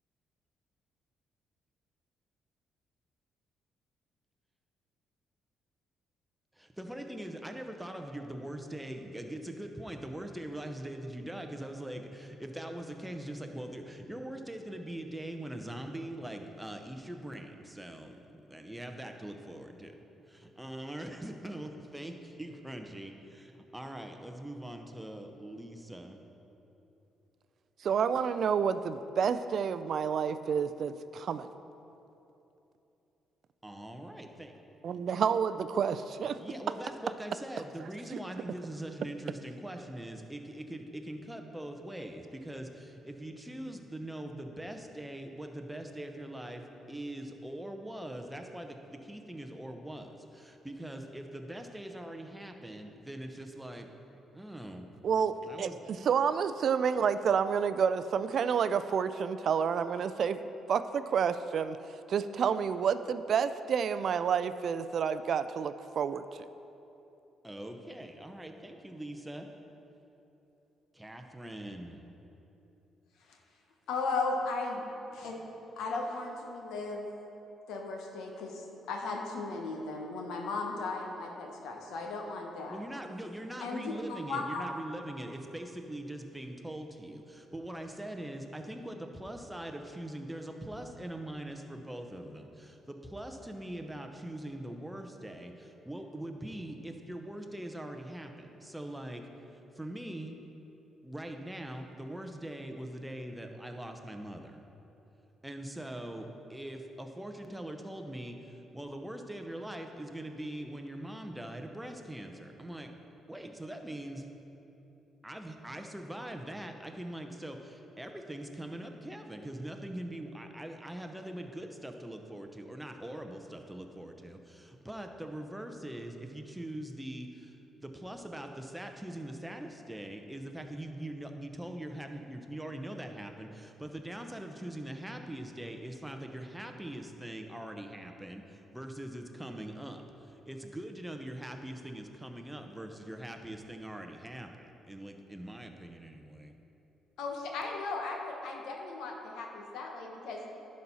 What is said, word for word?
The funny thing is, I never thought of your the worst day. It's a good point. The worst day of your life is the day that you die, because I was like, if that was the case, just like, well, there- your worst day is going to be a day when a zombie like uh, eats your brain. So and you have that to look forward to. Um, all right, so thank you, Crunchy. All right, let's move on to Lisa. So I want to know what the best day of my life is that's coming. All right, thank And the hell with the question. Yeah, well, that's like I said. The reason why I think this is such an interesting question is it, it could it can cut both ways, because if you choose the know the best day, what the best day of your life is or was, that's why the, the key thing is or was, because if the best days already happened, then it's just like, oh, Well, that was it- so I'm assuming like that I'm going to go to some kind of like a fortune teller and I'm going to say, fuck the question. Just tell me what the best day of my life is that I've got to look forward to. okay. All right, thank you, Lisa. Catherine. Although I and I don't want to relive the worst day because I had too many of them. When my mom died, my pets died, so I don't want Well, you're that. not no, you're not And people reliving it. You're not want reliving it. It's basically just being told to you. But what I said is, I think what the plus side of choosing, there's a plus and a minus for both of them. The plus to me about choosing the worst day, what would be if your worst day has already happened. So like for me, right now, the worst day was the day that I lost my mother. And so, if a fortune teller told me, well, the worst day of your life is going to be when your mom died of breast cancer, I'm like, wait, so that means I've I survived that. I can like so everything's coming up, Kevin, because nothing can be. I, I I have nothing but good stuff to look forward to, or not horrible stuff to look forward to. But the reverse is if you choose the the plus about the stat choosing the status day is the fact that you you know, you told you're happy you're, you already know that happened. But the downside of choosing the happiest day is find out that your happiest thing already happened versus it's coming up. It's good to know that your happiest thing is coming up versus your happiest thing already happened. In like in my opinion, anyway. Oh shit! I don't know. I would. I definitely want the happens that way because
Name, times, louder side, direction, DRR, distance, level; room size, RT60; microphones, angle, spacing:
voice 1, 6.6-18.2 18.5-19.9 20.3-26.2 33.6-34.5 36.4-53.9 54.3-54.9 55.4-55.8 67.4-69.5 70.9-72.0 82.7-99.3 99.7-100.4 101.0-104.6 105.4-112.9 113.3-114.3 115.2-146.5, right 1 dB, 5° right, 4 dB, 0.8 m, -42 dB
voice 2, 27.8-31.5 34.8-36.4 55.0-55.7 56.1-60.4 60.7-61.8 62.1-66.5, right 7 dB, 60° right, 12 dB, 0.3 m, -29 dB
voice 3, 73.9-74.8 75.1-75.4 75.8-77.1 77.7-78.6 78.9-82.8 83.6-84.6 147.2-150.4, left 3 dB, 80° left, 1 dB, 1.1 m, -36 dB
11.0 x 4.2 x 5.5 m, 3.0 s
cardioid pair, 90°, 0 cm